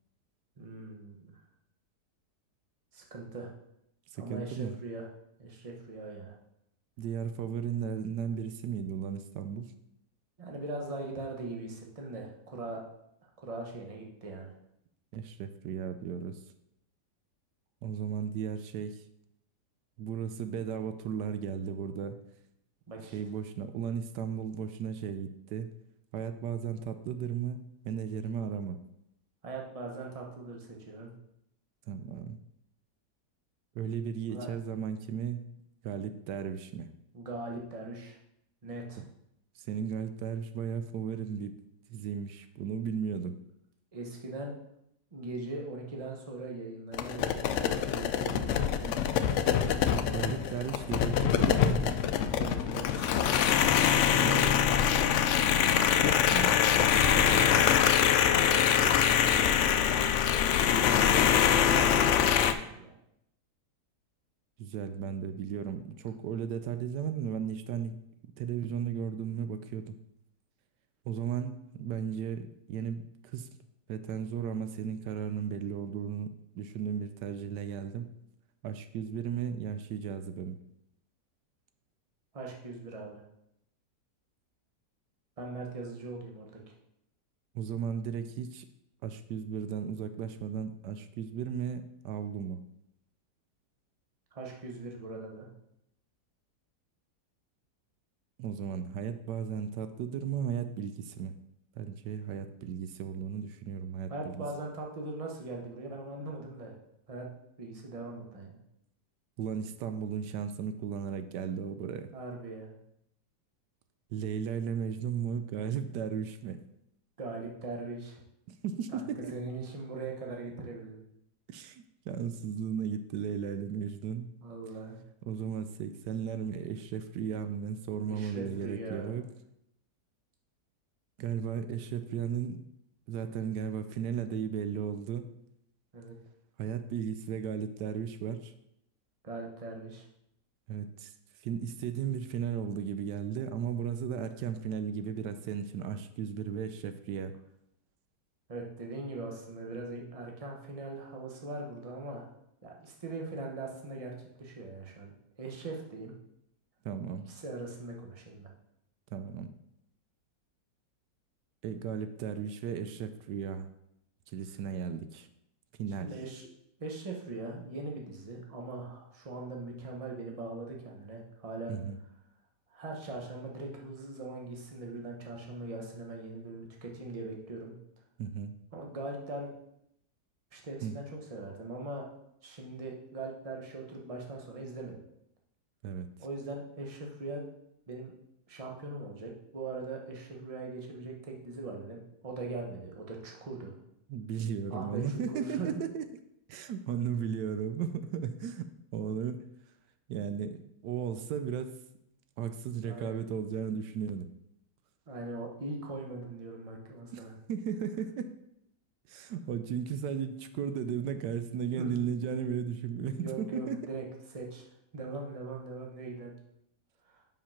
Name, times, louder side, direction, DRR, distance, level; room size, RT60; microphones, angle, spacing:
voice 1, 0.6-1.3 2.9-3.5 4.2-5.1 5.4-6.3 10.4-12.8 13.4-14.5 22.9-23.2 29.4-31.1 34.3-34.5 37.1-38.2 38.6-39.0 43.9-44.6 45.1-50.1 50.3-50.5 52.3-53.1 53.9-55.1 58.5-59.0 59.9-60.1 60.6-63.0 82.3-83.2 85.4-86.6 94.3-95.5 104.1-106.8 107.1-107.3 107.6-108.6 112.1-112.7 117.2-118.2 118.9-121.0 124.4-125.0 128.1-129.2 135.9-136.1 139.2-140.1 148.5-152.3 152.6-154.1 154.4-156.1 157.3-158.5 166.0-166.4 166.8-171.7 172.7-177.7 178.7-179.5 180.5-182.0 182.4-184.9 186.2-187.4 187.9-188.1 188.5-193.8 194.7-195.8 202.8-203.2 205.1-207.4 211.8-212.0 213.0-214.0 214.3-214.6 214.9-216.3 217.1-217.2, right 2 dB, 25° right, 0 dB, 0.9 m, -41 dB
voice 2, 4.1-4.7 7.0-9.7 15.1-16.4 17.8-19.0 20.0-22.2 23.1-25.7 26.1-28.8 31.9-32.4 33.7-35.5 35.8-36.9 39.6-41.5 41.9-43.4 49.9-52.0 54.2-54.3 56.0-57.7 64.6-68.0 68.4-69.9 71.1-73.5 73.9-78.1 78.6-80.6 87.5-88.7 89.0-92.6 98.4-101.3 101.8-104.4 109.4-112.1 114.1-116.6 118.6-119.3 121.5-124.3 125.2-129.3 131.2-132.6 133.1-135.3 136.6-138.5 140.7-141.1 141.4-147.3 156.8-157.3 159.1-159.5 161.6-163.7 164.3-165.3 165.8-166.1 171.7-172.0 178.2-178.5 180.8-180.9 185.8-186.1 194.1-196.1 196.5-198.7 198.9-199.4 200.1-201.8 202.4-204.3 207.1-207.2 207.5-208.3 209.1-213.8, right 8 dB, 90° right, 10 dB, 1.2 m, -35 dB
sound 1, 46.9-62.5, left 9 dB, 85° left, 0.6 m, -24 dB
5.6 x 5.0 x 5.7 m, 0.78 s
omnidirectional pair, 1.8 m